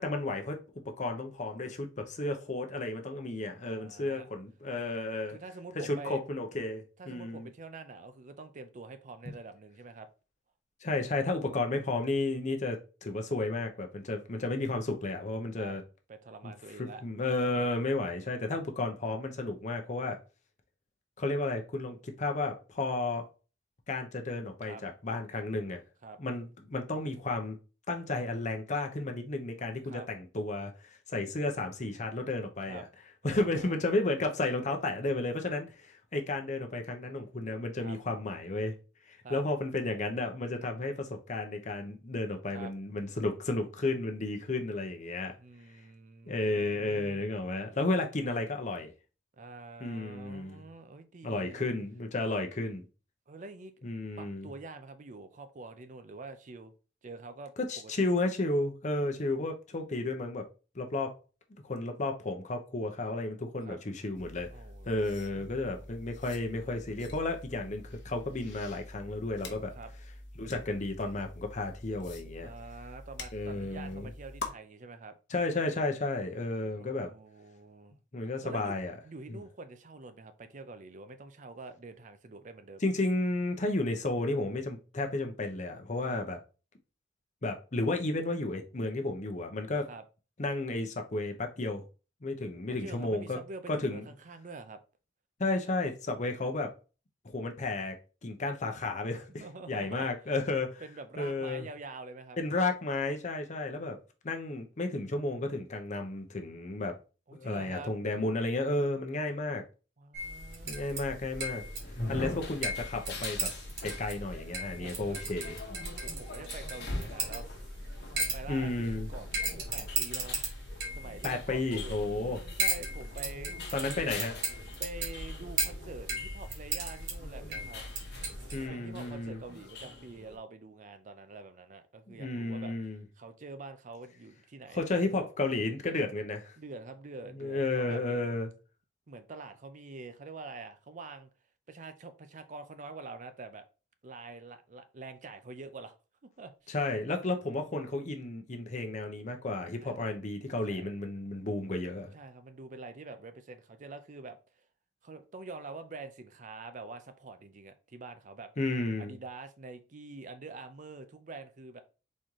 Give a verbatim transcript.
แต่มันไหวเพราะอุปกรณ์ต้องพร้อมด้วยชุดแบบเสื้อโค้ทอะไรมันต้องมีอ่ะเออมันเสื้อขนเออถ้าสมมติถ้าชุดครบมันโอเคถ้าสมมติผมไปเที่ยวหน้าหนาวคือก็ต้องเตรียมตัวให้พร้อมในระดับหนึ่งใช่ไหมครับใช่ใช่ถ้าอุปกรณ์ไม่พร้อมนี่นี่จะถือว่าซวยมากแบบมันจะมันจะไม่มีความสุขเลยอ่ะเพราะว่ามันจะไปทรมานตัวเองละเออไม่ไหวใช่แต่ถ้าอุปกรณ์พร้อมมันสนุกมากเพราะว่าเขาเรียกว่าอะไรคุณลองคิดภาพว่าพอการจะเดินออกไปจากบ้านครั้งหนึ่งอ่ะมันมันต้องมีความตั้งใจอันแรงกล้าขึ้นมานิดนึงในการที่คุณจะแต่งตัวใส่เสื้อ สามสี่ ชั้นแล้วเดินออกไปอ่ะมันมันจะไม่เหมือนกับใส่รองเท้าแตะเดินไปเลยเพราะฉะนั้นไอการเดินออกไปครั้งนั้นของคุณนะมันจะมีความหมายเว้ยแล้วพอมันเป็นอย่างนั้นอ่ะมันจะทำให้ประสบการณ์ในการเดินออกไปมันมันสนุกสนุกขึ้นมันดีขึ้นอะไรอย่างเงี้ยเออเออนึกออกไหมแล้วเวลากินอะไรก็อร่อยอืมอร่อยขึ้นมันจะอร่อยขึ้นเออแล้วอย่างนี้ปรับตัวยากไหมครับไปอยู่ครอบครัวที่นู่นหรือว่าชิลเจอเขาก็ก็ชิลนะชิลเออชิลเพราะโชคดีด้วยมั้งแบบรอบๆคนรอบๆผมครอบครัวเขาอะไรทุกคนแบบชิลๆหมดเลยเออก็จะแบบไม่ไม่ค่อยไม่ค่อยซีเรียสเพราะแล้วอีกอย่างนึงคือเขาก็บินมาหลายครั้งแล้วด้วยเราก็แบบรู้จักกันดีตอนมาผมก็พาเที่ยวอะไรอย่างเงี้ยอ่าตอนมาตอนญาติเขามาเที่ยวที่ไทยใช่ไหมครับใช่ใช่ใช่ใช่เออก็แบบมันก็สบายอ่ะอยู่ที่นู่นควรจะเช่ารถไหมครับไปเที่ยวเกาหลีหรือว่าไม่ต้องเช่าก็เดินทางสะดวกได้เหมือนเดิมจริงๆถ้าอยู่ในโซลนี่ผมไม่จำแทบไม่จำเป็นเลยอ่ะเพราะว่าแบบแบบหรือว่าอีเวนต์ว่าอยู่เมืองที่ผมอยู่อ่ะมันก็นั่งไอ้ซับเวย์แป๊บเดียวไม่ถึงไม่ถึงชั่วโมงก็ก็ถึงข้างๆด้วยครับใช่ใช่ซับเวย์เขาแบบโหมันแผ่กิ่งก้านสาขาไปใหญ่มากเออเป็นแบบรากไม้ยาวๆเลยไหมครับเป็นรากไม้ใช่ใช่แล้วแบบนั่งไม่ถึงชั่วโมงก็ถึงกังนัมถึงแบบอะไรอะธงแดมุนอะไรเงี้ยเออมันง่ายมากง่ายมากง่ายมากอันเลสว่าคุณอยากจะขับออกไปแบบไกลๆหน่อยอย่างเงี้ยอันนี้ก็โอเคผมไม่ได้ไปเกาหลีนานแล้วผมไปล่าสุดก่อนแปดปีแล้วนะสมัยแปดปีโอ้ใช่ผมไปตอนนั้นไปไหนฮะไปดูคอนเสิร์ตฮิปฮอปเพลย่าที่นู่นแหละนะครับฮิปฮอปคอนเสิร์ตเกาหลีประจำปีเราไปดูงานตอนนั้นอะไรแบบนั้นอ่ะก็คืออยากรู้ว่าแบบเขาเจอบ้านเขาอยู่ที่ไหนเขาเจอฮิปฮอปเกาหลีก็เดือดเงินนะเดือดครับเดือดเออเออเหมือนตลาดเขามีเขาเรียกว่าอะไรอ่ะเขาวางประชาชนประชากรเขาน้อยกว่าเรานะแต่แบบรายแรงจ่ายเขาเยอะกว่าเราใช่แล้วแล้วผมว่าคนเขาอินอินเพลงแนวนี้มากกว่าฮิปฮอป อาร์ แอนด์ บี ที่เกาหลีมันมันมันบูมกว่าเยอะใช่ครับมันดูเป็นอะไรที่แบบ represent เขาเจอแล้วคือแบบเขาต้องยอมรับว่าแบรนด์สินค้าแบบว่าซัพพอร์ตจริงๆอ่ะที่บ้านเขาแบบ Adidas Nike Under Armour ทุกแบรนด์คือแบบ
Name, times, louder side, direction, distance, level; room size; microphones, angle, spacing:
voice 1, 0.0-5.4 5.8-7.5 9.3-9.4 10.8-15.8 16.8-20.2 21.2-23.2 23.9-25.8 26.2-27.6 27.9-32.8 33.2-38.7 39.1-45.3 46.3-48.9 49.8-50.6 51.2-52.9 53.8-54.5 57.7-60.5 60.7-61.1 61.5-64.5 64.8-69.7 70.4-72.5 73.3-74.1 75.3-77.1 78.1-78.9 79.3-79.4 82.8-86.4 87.4-89.9 90.4-91.8 92.2-93.4 93.7-94.0 95.4-96.7 97.2-98.0 98.2-100.7 101.2-101.7 102.4-104.0 104.2-107.0 107.3-109.6 110.6-111.6 112.1-113.5 113.8-115.6 118.5-119.1 121.2-122.4 123.7-124.4 128.5-129.4 132.1-133.0 134.7-136.6 137.3-138.5 146.7-152.1 158.6-159.2, left 2 dB, 40° left, 0.8 m, -33 dB
voice 2, 3.7-4.3 5.3-6.2 7.0-10.1 15.6-15.8 16.1-17.0 24.6-24.8 26.0-26.2 29.8-30.1 32.6-32.8 33.2-33.8 37.8-38.0 39.2-39.4 42.5-42.7 45.4-47.3 47.9-48.1 49.4-51.6 53.3-53.7 54.2-56.7 57.0-58.1 63.6-63.8 64.5-65.8 69.7-69.9 72.4-75.2 76.8-78.0 78.4-78.8 79.0-82.8 86.0-86.2 89.9-90.0 92.7-94.8 99.4-100.1 100.8-102.4 107.3-107.9 110.0-110.8 112.0-112.2 114.7-115.2 116.0-117.5 118.1-123.6 123.9-124.1 124.8-127.8 128.6-132.7 133.2-135.0 136.6-138.3 139.1-141.3 141.7-143.7 144.0-146.0 146.2-146.7 149.7-150.1 150.7-150.9 152.1-154.7 155.0-158.5 159.0-161.8, right 3 dB, 45° right, 0.5 m, -46 dB
sound 1, 64.1-74.5, left 2 dB, 85° left, 0.9 m, -46 dB
sound 2, 110.1-128.7, right 2 dB, 65° right, 1.8 m, -37 dB
sound 3, 111.4-130.4, left 2 dB, 65° left, 1.1 m, -44 dB
4.2 x 3.2 x 3.7 m
head